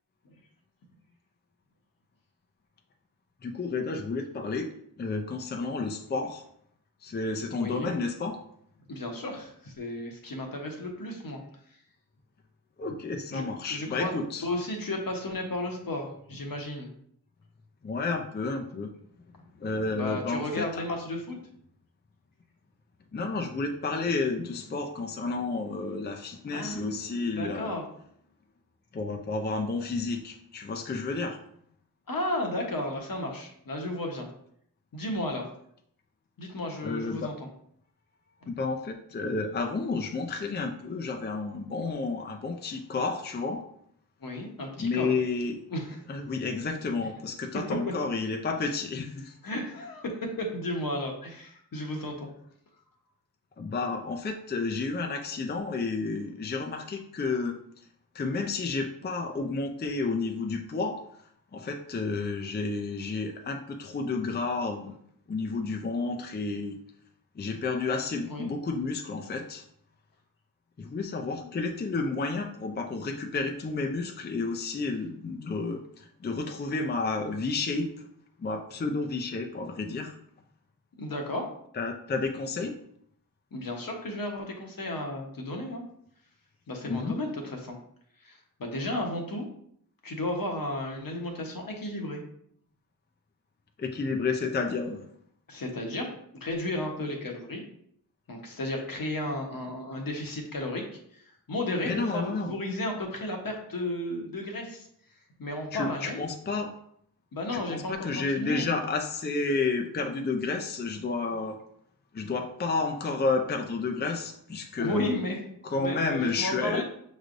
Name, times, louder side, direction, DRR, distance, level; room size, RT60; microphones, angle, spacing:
voice 1, 3.4-4.7 5.0-6.4 7.0-8.4 12.8-14.5 17.8-18.9 19.6-20.8 23.1-27.8 28.9-31.4 36.8-37.3 38.5-43.6 44.8-45.6 46.1-49.3 53.6-57.6 58.1-61.0 61.5-65.0 65.3-66.8 67.4-69.6 70.8-78.1 78.4-80.1 81.7-82.7 86.9-87.2 93.8-95.1 101.8-102.5 105.7-106.7 107.5-111.6 112.1-115.2 115.6-116.8, left 3 dB, 30° left, 3 dB, 0.4 m, -31 dB
voice 2, 7.6-7.9 8.9-11.4 13.3-13.4 13.7-14.1 14.4-16.9 19.9-21.4 26.5-26.9 27.4-27.8 32.1-34.3 34.9-35.4 36.4-37.3 44.2-45.1 45.7-46.0 47.9-48.0 49.4-52.3 68.3-68.5 71.4-71.5 81.0-81.5 83.5-85.8 86.7-87.7 88.2-89.5 90.0-92.2 95.5-96.1 96.3-97.6 98.3-100.8 101.1-104.9 105.4-106.3 107.3-108.7 114.8-115.4 115.7-116.8, left 1 dB, 65° left, 1 dB, 1.0 m, -33 dB
6.2 x 3.2 x 2.5 m, 0.69 s
wide cardioid pair, 85°, 36 cm